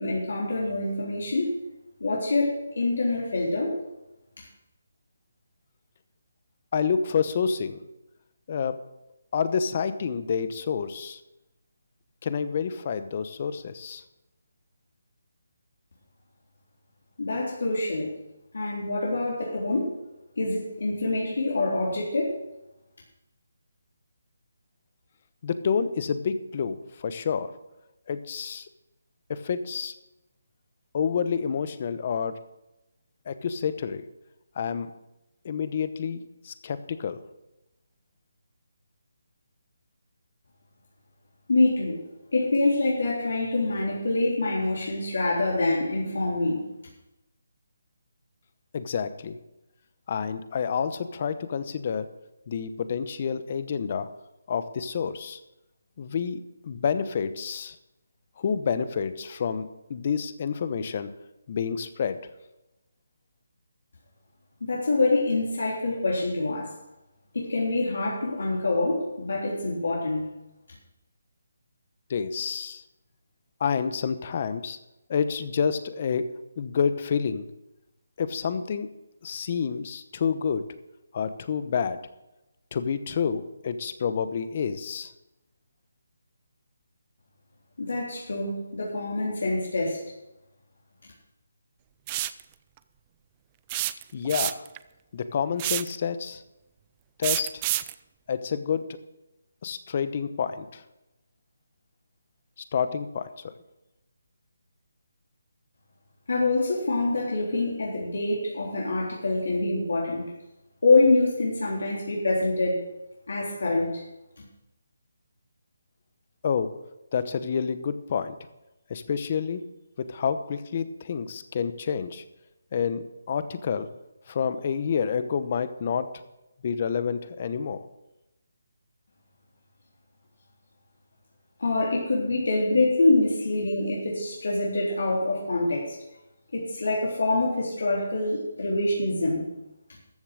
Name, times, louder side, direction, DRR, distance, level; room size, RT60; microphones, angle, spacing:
voice 1, 0.0-1.6 2.0-3.8 17.2-18.1 18.5-19.9 20.4-22.4 41.5-42.0 42.3-46.7 64.6-66.7 67.3-70.3 87.8-90.0 106.3-110.2 110.8-112.8 113.3-114.0 131.6-136.0 136.5-139.5, left 2 dB, 75° left, -4 dB, 3.8 m, -25 dB
voice 2, 6.7-7.8 8.5-8.8 9.3-11.2 12.2-14.0 25.4-27.5 28.1-28.7 29.3-29.9 30.9-32.4 33.3-34.0 34.6-34.9 35.4-37.2 48.7-49.4 50.1-52.1 52.5-54.1 54.5-55.4 56.0-57.7 58.4-61.1 61.5-62.2 72.1-72.8 73.6-74.8 75.1-76.3 76.6-77.5 78.2-78.9 79.2-80.7 81.1-82.0 82.7-85.1 94.1-94.6 95.1-96.4 97.2-97.6 98.3-99.0 99.6-100.8 102.7-103.5 116.4-116.7 117.1-118.4 118.9-119.6 120.0-122.2 122.7-123.9 124.3-126.1 126.6-127.8, left 6 dB, 40° left, 12 dB, 1.0 m, -28 dB
sound 1, 92.1-92.4 93.7-94.8 95.6-96.0 97.2-97.9, right 15 dB, 20° right, 0.4 m, -28 dB
14.0 x 7.2 x 6.4 m, 0.94 s
hypercardioid pair, 165°, 0 cm